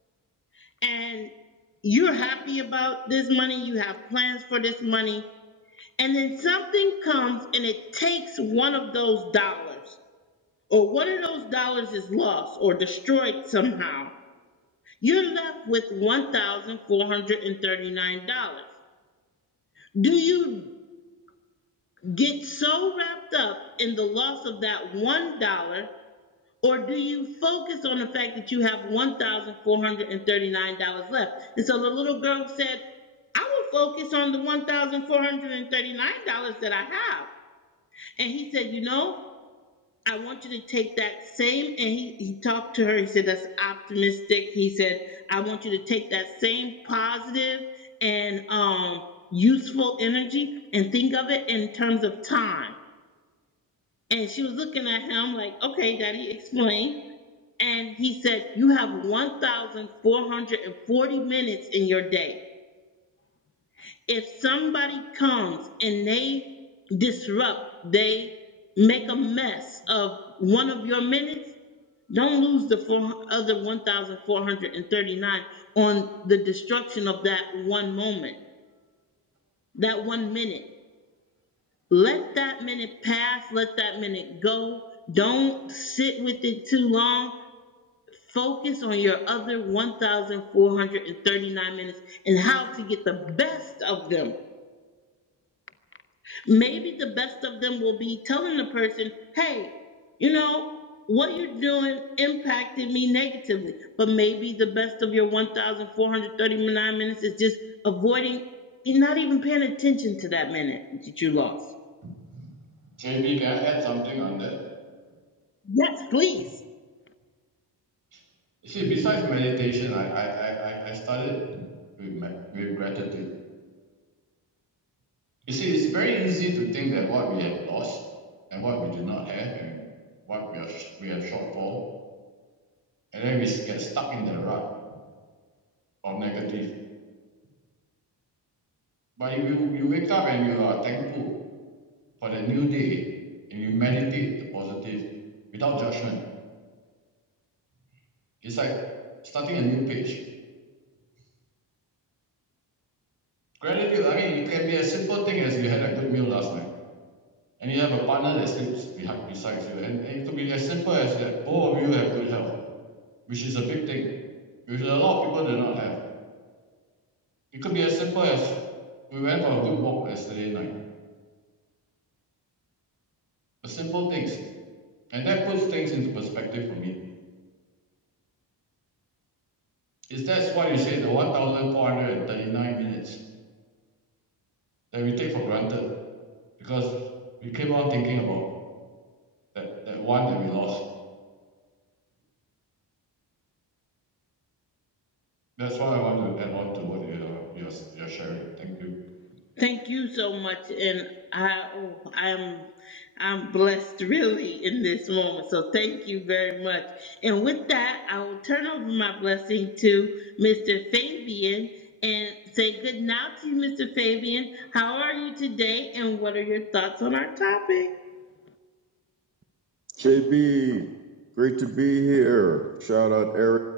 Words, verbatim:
and you're happy about this money, you have plans for this money, and then something comes and it takes one of those dollars, or one of those dollars is lost or destroyed somehow. You're left with one thousand four hundred thirty-nine dollars. Do you get so wrapped up in the loss of that one dollar, or do you focus on the fact that you have one thousand four hundred thirty-nine dollars left? And so the little girl said, I will focus on the one thousand four hundred thirty-nine dollars that I have. And he said, you know, I want you to take that same, and he, he talked to her, he said, that's optimistic. He said, I want you to take that same positive and um, useful energy and think of it in terms of time. And she was looking at him like, okay, Daddy, explain. And he said, you have one thousand four hundred forty minutes in your day. If somebody comes and they disrupt, they make a mess of one of your minutes, don't lose the four, other one thousand four hundred thirty-nine on the destruction of that one moment, that one minute. Let that minute pass. Let that minute go. Don't sit with it too long. Focus on your other one thousand four hundred thirty-nine minutes and how to get the best of them. Maybe the best of them will be telling the person, hey, you know, what you're doing impacted me negatively. But maybe the best of your one thousand four hundred thirty-nine minutes is just avoiding, you're not even paying attention to that minute that you lost. J B, can I add something on that? Yes, please. You see, besides meditation, I I, I, I started with, my, with gratitude. You see, it's very easy to think that what we have lost and what we do not have and what we are we have shortfall, and then we get stuck in the rut of negative. But if you, you wake up and you are thankful for the new day and you meditate the positive without judgment, it's like starting a new page. Gratitude, I mean, it can be a simple thing as you had a good meal last night, and you have a partner that sleeps behind, beside you, and, and it could be as simple as that both of you have good health, which is a big thing, which a lot of people do not have. It could be as simple as we went for a good walk yesterday night. The simple things, and that puts things into perspective for me. Is that's what you say, the one thousand four hundred thirty-nine minutes that we take for granted because we keep on thinking about that, that one that we lost. That's what I want to add on to what you're, you're, you're sharing. Thank you. Thank you so much, and I, oh, I'm, I'm blessed really in this moment. So thank you very much. And with that, I will turn over my blessing to Mister Fabian and say good night to you, Mister Fabian. How are you today, and what are your thoughts on our topic? J B, great to be here. Shout out Eric.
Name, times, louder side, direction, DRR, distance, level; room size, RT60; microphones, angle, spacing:
voice 1, 0.8-1.3 1.8-5.2 5.8-9.9 10.7-14.1 15.0-18.6 19.8-20.7 22.0-25.9 26.6-32.8 33.3-37.3 37.9-39.2 40.1-49.0 49.3-52.7 54.1-57.0 57.6-62.4 63.8-66.4 66.9-68.3 68.8-71.4 72.1-78.3 79.7-80.6 81.9-84.8 85.1-87.3 88.3-94.3 96.2-99.7 100.2-100.7 101.1-107.6 107.8-108.4 108.8-111.6 115.7-116.5 199.6-211.7 212.0-217.9, left 4 dB, 30° left, 10 dB, 0.8 m, -25 dB
voice 2, 113.0-114.5 118.6-121.6 122.0-123.2 125.5-128.0 128.5-129.8 130.3-131.8 133.1-134.6 136.0-136.7 139.2-141.3 142.2-143.0 143.5-145.0 145.5-146.2 148.4-148.7 149.3-150.2 153.6-156.6 157.6-162.5 163.3-164.0 164.7-165.9 167.5-168.5 169.1-170.7 173.6-174.4 175.1-176.9 180.1-183.2 184.9-185.8 186.6-187.0 187.4-188.4 189.5-190.8 195.6-198.9, right 2 dB, 45° right, 4 dB, 6.9 m, -26 dB
voice 3, 220.0-220.9 221.4-223.6, right 5 dB, 30° right, 8 dB, 0.9 m, -21 dB
25.0 x 13.5 x 9.8 m, 1.5 s
wide cardioid pair, 140°, 42 cm